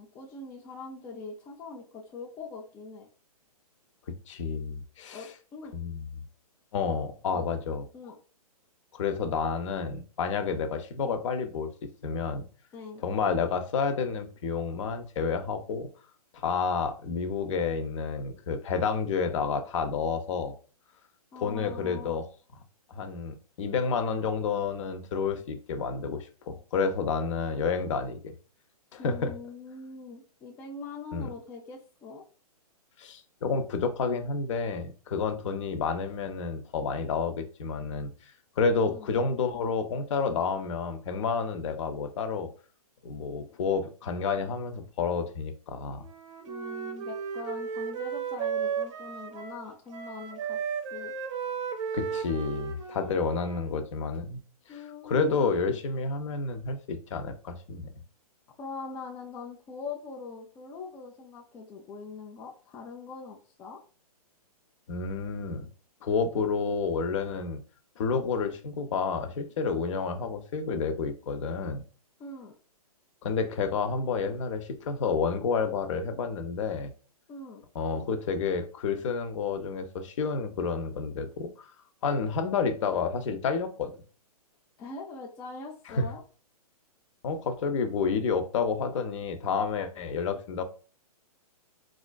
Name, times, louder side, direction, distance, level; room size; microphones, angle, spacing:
voice 1, 0.0-3.1 5.1-5.7 6.9-7.0 7.3-7.5 7.9-8.2 12.7-13.0 21.3-22.2 29.0-32.2 38.9-39.1 46.4-50.6 50.9-51.1 54.7-55.4 58.6-63.8 72.2-72.5 77.3-77.6 84.8-86.2, left 4 dB, 15° left, 0.3 m, -42 dB
voice 2, 4.3-5.3 5.7-6.2 6.7-7.8 8.9-11.7 12.0-12.4 13.0-15.9 16.3-20.5 21.4-22.2 22.9-28.2 28.9-29.3 31.1-31.3 33.0-38.1 38.6-42.5 43.0-46.0 51.9-54.4 54.7-57.9 64.9-65.7 66.0-67.6 68.0-71.8 73.2-76.9 77.7-81.7 82.0-83.9 85.9-86.1 87.2-90.6, left 5 dB, 50° left, 0.6 m, -30 dB
Wind instrument woodwind instrument, 46.0-49.7 49.9-53.8, right 7 dB, 50° right, 0.6 m, -35 dB
4.2 x 2.5 x 2.3 m
hypercardioid pair, 135°, 20 cm